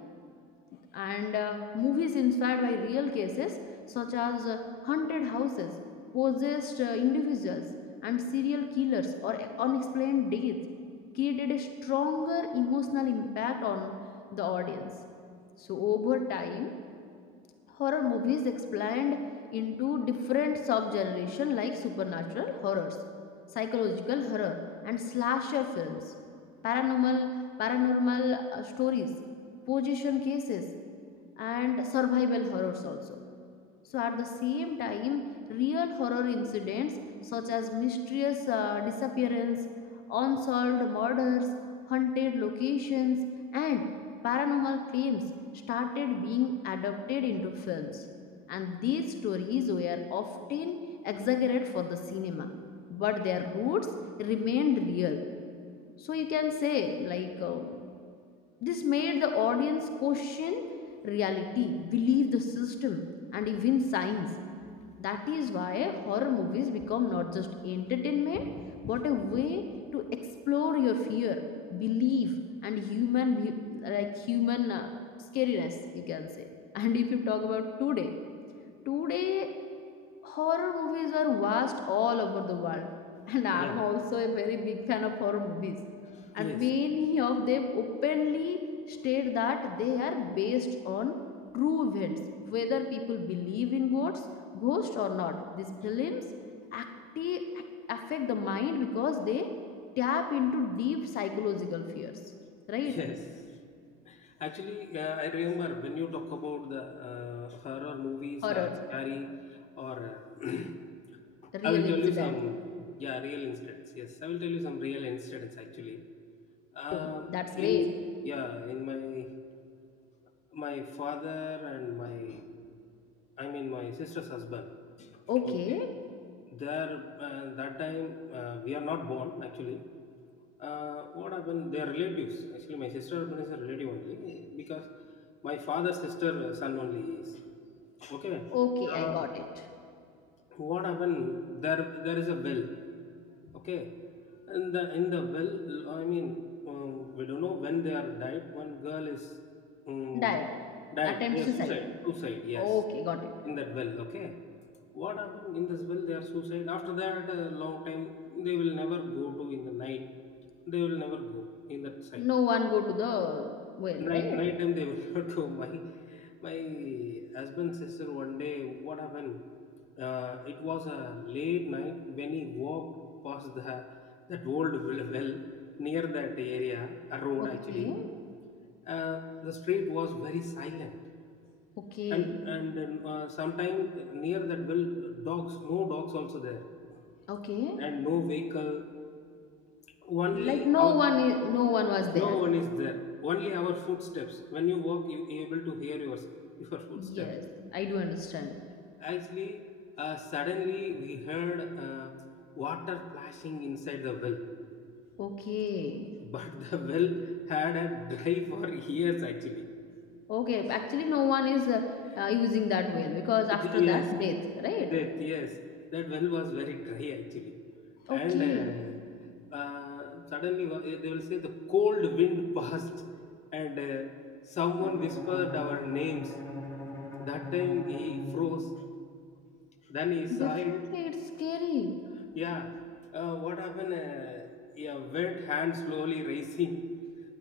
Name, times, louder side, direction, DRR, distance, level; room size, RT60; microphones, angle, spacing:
voice 1, 0.9-3.6 3.9-5.8 6.1-7.7 8.0-10.6 11.1-13.9 14.3-14.9 15.6-16.7 17.7-19.2 19.5-23.0 23.5-26.1 26.6-29.1 29.7-30.7 31.4-33.2 33.9-35.2 35.5-36.9 37.2-39.6 40.1-41.5 41.9-43.9 44.2-45.3 45.7-48.1 48.5-52.5 52.9-53.9 54.2-55.2 56.0-57.8 58.6-60.7 61.0-63.0 63.3-64.3 65.0-68.5 68.8-69.7 69.9-71.4 71.7-72.4 72.6-74.9 75.3-76.5 76.7-78.1 78.9-79.5 80.2-82.9 83.3-85.8 86.3-88.6 88.9-91.2 91.5-92.2 92.5-94.3 94.5-96.3 96.7-96.9 97.2-97.6 97.9-99.5 100.0-102.1 102.7-103.0 108.4-108.8 111.5-112.4 116.9-117.8 125.3-125.9 138.5-139.7 150.1-150.5 151.0-151.8 152.5-153.3 162.2-164.4 177.4-178.1 181.8-182.3 187.3-187.8 190.3-192.4 197.0-197.4 197.7-198.5 205.2-206.1 210.3-214.9 218.1-218.7 230.3-232.0, left 7 dB, 55° left, 7 dB, 1.1 m, -30 dB
voice 2, 86.1-86.6 102.8-103.2 104.1-109.3 109.8-110.7 111.6-116.0 116.7-117.3 117.6-117.9 118.2-119.3 120.5-122.4 123.4-124.7 125.0-125.1 125.4-125.5 126.5-129.8 130.6-134.9 135.4-137.4 138.0-138.5 138.9-139.2 140.5-142.7 143.5-143.9 144.5-146.4 146.6-149.3 149.9-150.3 150.9-152.7 153.4-154.4 154.9-160.1 160.7-162.3 164.0-165.8 166.1-169.4 170.0-172.9 173.2-173.8 174.3-175.4 175.8-178.0 178.9-181.0 182.1-186.6 187.8-188.9 190.0-191.0 192.1-196.2 196.6-197.3 199.0-199.6 200.0-202.2 202.6-204.4 206.2-209.7 213.5-214.1 214.8-215.6 215.9-217.6 218.1-219.0 219.5-222.9 223.5-224.1 224.5-226.3 227.2-228.7 229.9-230.8 232.3-232.7 233.1-234.5 234.8-236.8, left 6 dB, 40° left, 8 dB, 1.3 m, -34 dB
Bowed string instrument, 224.8-228.9, left 2 dB, 15° left, 3.9 m, -41 dB
15.0 x 10.5 x 9.0 m, 2.4 s
supercardioid pair, 105°, 18 cm